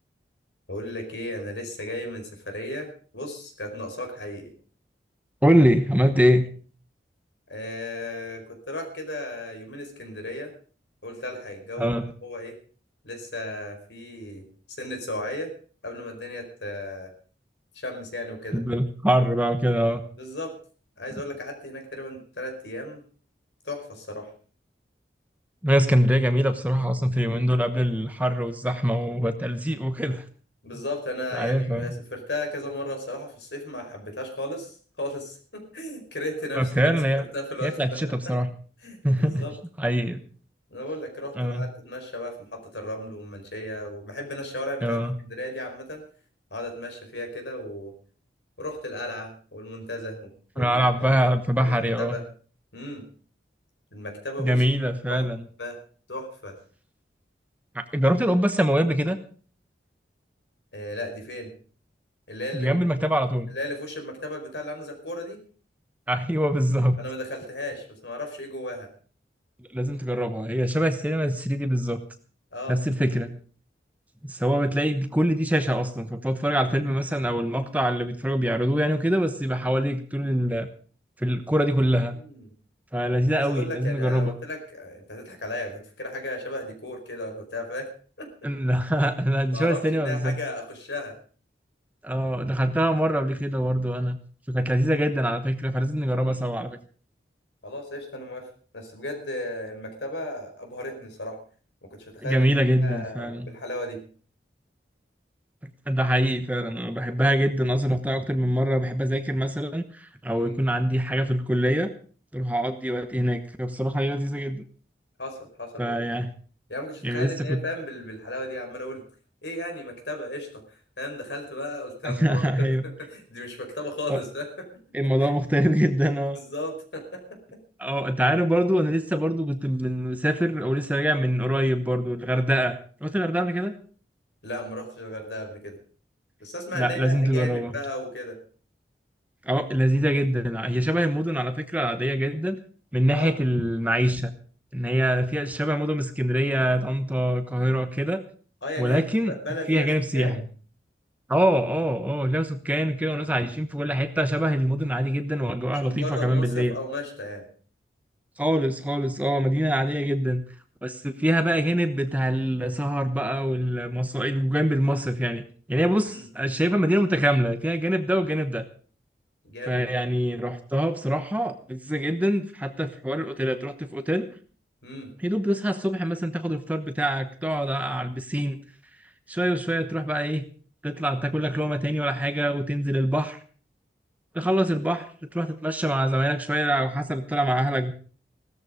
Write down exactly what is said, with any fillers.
بقول لك ايه، انا لسه جاي من سفريه. بص، كانت ناقصاك حقيقي. قول لي عملت ايه. آه كنت رايح كده يومين اسكندريه. قلت الحق الجو اللي اه. هو ايه، لسه في سنه سواعيه قبل ما الدنيا ت- تشمس يعني وكده. بالحر بقى وكده اه. بالظبط، عايز اقول لك قعدت هناك تقريبا ثلاث ايام. تحفه الصراحه. هي اسكندرية جميلة بصراحة، أصلا في اليومين دول قبل الحر والزحمة والتلزيق وكده. بالظبط، انا يعني عارفها. سافرتها كذا مره بصراحه في الصيف، ما حبيتهاش خالص خالص. كرهت نفسي كنت فعلا هي سافرتها في هي الوقت بتاعت الشتا ده. بصراحة. بالظبط. حقيقي. انا بقول لك رحت بقى اه. قعدت اتمشى بقى في محطة الرمل والمنشية، وبحب انا الشوارع بتاعت اه. اسكندرية دي عامة. اقعد اتمشى فيها كده و... ورحت القلعة والمنتزه وال... ألعب بقى في بحري اه. والمكتبة. امم المكتبة بص، جميلة فعلا. تحفة تحفة. جربت القبة السماوية قبل كده؟ آه لا، دي فين؟ اللي هي اللي جنب المكتبة على طول. اللي هي اللي في وش المكتبة بتاع اللي عاملة زي الكورة دي. أيوه انا ما بالظبط. دخلتهاش، بس ما اعرفش ايه جواها. لازم تجربها، هي شبه السينما ثري دي بالظبط. نفس اه. الفكرة. بس هو بتلاقي كل دي شاشة أصلا، فبتقعد تتفرج على الفيلم مثلا أو المقطع اللي بيتفرجوا بيعرضوه يعني وكده، بس يبقى حواليك طول ال... في الكورة دي كلها. مم. فلذيذة عايز قوي، اقول لك، لازم يعني انا قلت نجربها. لك انت هتضحك عليا، كنت فاكرها حاجة شبه ديكور كده ولا بتاع، فاهم؟ لا لا، دي ما شبه اعرفش السينما انها بالظبط. حاجة اخشها. اه دخلتها مرة قبل كده برضه أنا. فكانت لذيذة جدا على فكرة، فلازم نجربها سوا على فكرة. خلاص قشطة، أنا موافق، بس بجد المكتبة أبهرتني الصراحة. ما كنتش أتخيل إن جميلة جدا هي فعلا. بالحلاوة دي. ده حقيقي فعلا، أنا بحبها جدا أصلا، رحتها أكتر من مرة. بحب أذاكر مثلا أو يكون عندي حاجة في الكلية، أروح أقضي وقت هناك. بصراحة هي لذيذة جدا. حصل حصل والله. فيعني يعني ما كنتش يعني أتخيل إن لسه هي كنت. فاهم بال- بالحلاوة دي، عمال أقول إيه يعني مكتبة قشطة. فاهم، دخلت بقى قلت يا نهار أبيض. ايوه. دي مش مكتبة خالص ده. الموضوع مختلف جدا اه. بالظبط. اه انت عارف برضو، انا لسه برضو كنت من مسافر او لسه راجع من قريب برضو الغردقه. رحت الغردقه قبل كده؟ لا، ما رحتش الغردقة قبل كده، بس أسمع إن لا هي لازم أجانب تجربها. بقى وكده. اه لذيذه جدا، هي شبه المدن على فكره، عاديه جدا من ناحيه أه. المعيشه. ان هي فيها شبه مدن اسكندريه، طنطا، القاهره كده. أه يعني هي ولكن بلد فيها ليها جانب سياحي. سكان. اه اه اه لها سكان كده وناس عايشين في كل حته، شبه المدن عادي جدا، واجواءها مش لطيفه مجرد كمان مصيف بالليل. أو مشتى يعني. خالص خالص اه، مدينة عادية جدا. بس فيها بقى جانب بتاع السهر بقى والمصائد وجانب المصيف يعني. يعني هي بص أنا شايفها مدينة متكاملة، فيها جانب ده وجانب ده. جامد. فيعني رحتها بصراحة لذيذة جدا، حتى في حوار الأوتيلات رحت في أوتيل. امم. يا دوب تصحى الصبح مثلا، تاخد الفطار بتاعك، تقعد على البسين شوية وشوية، تروح بقى إيه، تطلع تاكل لك لقمة تاني ولا حاجة وتنزل البحر. تخلص البحر تروح تتمشى مع زمايلك شوية، أو حسب تطلع مع أهلك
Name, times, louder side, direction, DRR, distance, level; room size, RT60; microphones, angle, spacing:
voice 1, 0.7-4.5 7.5-10.5 11.0-11.9 12.2-12.6 13.0-14.5 14.8-15.5 15.8-17.1 17.7-18.6 20.2-20.5 21.0-23.0 23.6-24.3 30.6-37.0 37.3-38.0 38.8-39.5 40.7-45.0 45.3-46.0 46.5-47.9 48.6-51.2 51.6-52.2 52.7-53.0 53.9-54.6 55.1-55.2 55.6-55.8 56.1-56.6 60.7-61.5 62.3-62.8 63.5-65.4 67.0-68.9 72.5-72.8 82.1-82.5 83.3-87.9 88.2-88.5 89.5-91.2 96.2-96.4 97.6-101.4 101.8-102.5 102.8-104.0 110.3-110.6 115.2-116.0 116.7-119.0 119.4-124.7 125.0-125.3 126.4-127.6 134.4-135.8 136.4-138.4 143.1-143.3 148.6-150.4 152.7-153.3 155.8-157.5 166.1-166.2 169.4-169.9 174.8-175.1, left 1 dB, 85° left, 4 dB, 5.0 m, -35 dB
voice 2, 5.4-6.4 11.8-12.1 18.5-20.0 25.6-30.2 31.3-32.0 36.6-37.2 37.6-38.5 39.0-39.5 39.8-40.2 41.4-41.7 44.8-45.2 50.6-52.2 54.4-55.4 57.7-59.2 62.5-63.5 66.1-67.0 69.7-72.0 72.7-73.4 74.2-80.7 81.2-82.1 82.9-84.4 88.4-90.4 92.0-94.2 94.5-96.8 102.2-103.5 105.9-111.9 112.3-114.6 115.8-116.3 117.0-117.6 122.0-122.8 124.1-124.2 124.9-126.4 127.8-133.8 136.7-137.7 139.4-142.6 142.9-144.3 144.7-148.2 148.8-149.3 149.7-150.4 151.3-156.7 158.4-160.4 160.8-168.7 169.7-174.3 175.2-178.6 179.3-180.4 180.8-183.4 184.3-187.9, equal, 10° right, 8 dB, 1.0 m, -24 dB
17.0 x 13.5 x 5.1 m, 0.42 s
head